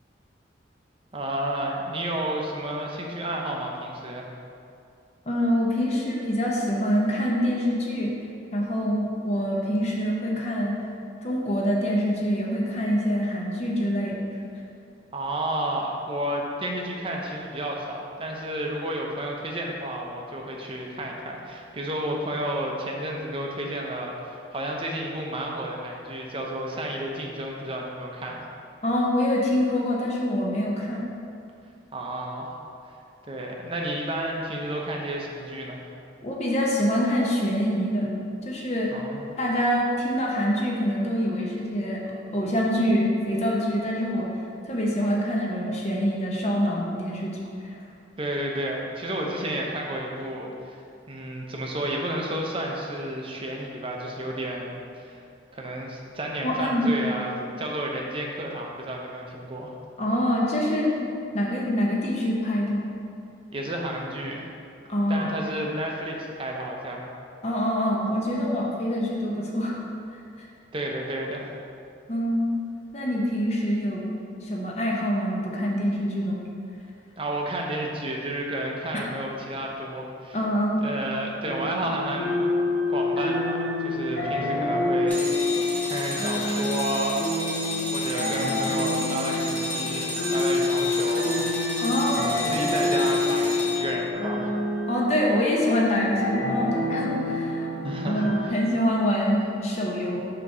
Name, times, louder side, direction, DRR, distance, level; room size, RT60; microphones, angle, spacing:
voice 1, 1.1-4.3 15.1-28.4 31.9-32.6 33.3-35.8 38.9-39.4 48.2-50.8 51.1-55.2 55.5-59.7 63.5-64.5 65.1-67.0 70.7-71.5 77.2-80.4 80.8-82.4 82.9-85.2 85.5-87.2 87.9-91.7 92.2-94.5 97.8-98.5, right 1 dB, 30° right, 0 dB, 0.6 m, -31 dB
voice 2, 5.3-8.1 8.5-10.7 11.2-14.3 28.8-31.1 36.2-38.1 38.4-38.9 39.4-42.0 42.3-44.3 44.6-47.7 56.4-56.9 60.0-60.9 61.3-62.8 64.9-65.3 67.4-69.7 70.4-70.5 72.1-72.6 72.9-74.0 74.4-76.5 78.9-79.0 80.3-80.8 91.8-92.2 94.9-97.7 98.0-100.2, equal, 35° left, -3 dB, 0.7 m, -25 dB
sound 1, 81.4-98.5, left 2 dB, 60° left, 1.1 m, -27 dB
sound 2, 85.1-94.1, left 2 dB, 10° left, 1.0 m, -33 dB
6.0 x 3.0 x 5.5 m, 2.5 s
head